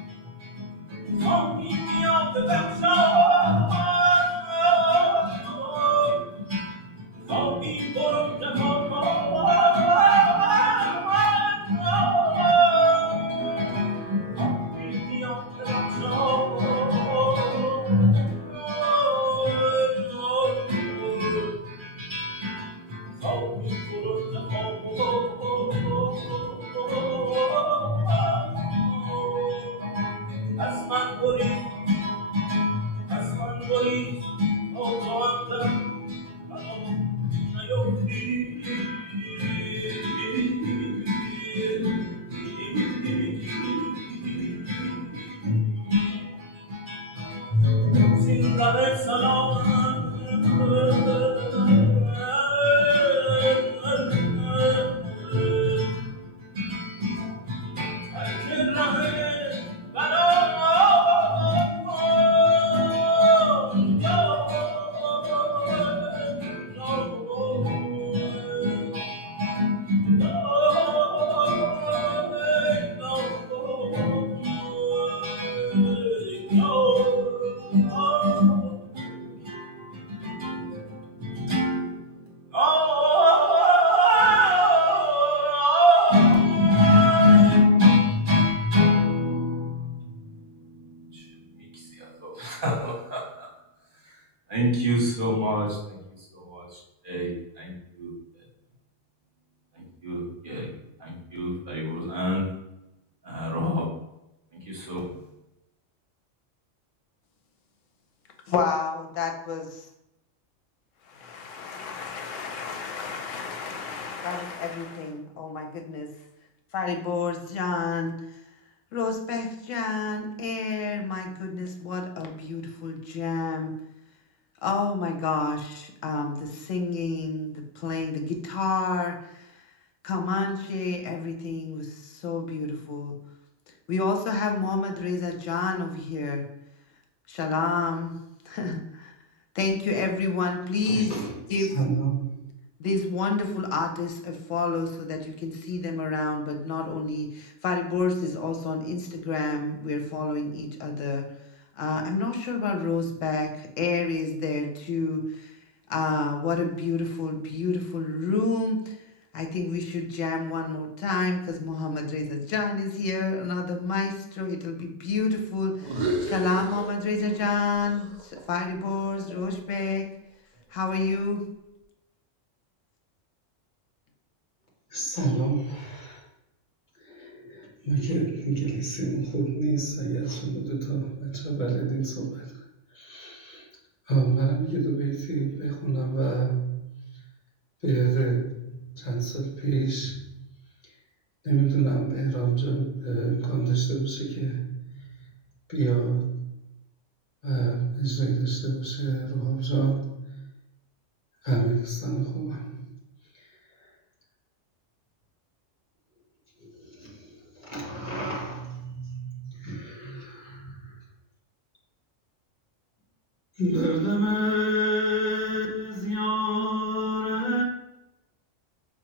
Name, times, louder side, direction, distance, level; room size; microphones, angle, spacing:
voice 1, 0.0-90.1 90.6-91.3 91.6-93.5 94.5-96.0 96.3-98.1 99.8-100.7 101.0-102.5 103.2-103.9 104.7-105.1, equal, 50° right, 0.9 m, -24 dB
sound 1, 7.8-18.5, right 1 dB, 20° left, 0.8 m, -42 dB
voice 2, 108.5-109.9 111.1-116.1 116.7-118.1 118.9-123.7 124.6-129.6 130.0-133.1 133.9-136.4 137.3-138.2 138.5-139.1 139.5-141.1 141.5-141.8 142.8-151.3 151.7-155.6 155.9-159.0 159.3-170.1 170.7-171.4, left 4 dB, 80° left, 0.9 m, -29 dB
voice 3, 140.9-141.3 141.7-142.4 174.9-176.2 177.0-182.6 182.9-183.7 184.1-187.0 187.8-190.3 191.4-195.0 195.7-196.5 197.4-200.4 201.4-202.8 206.6-207.3 207.6-210.9 213.6-217.6, right 3 dB, 40° left, 1.1 m, -27 dB
sound 2, 165.8-167.5 167.8-170.1, right 2 dB, 80° right, 0.4 m, -33 dB
4.6 x 2.2 x 2.9 m
omnidirectional pair, 1.3 m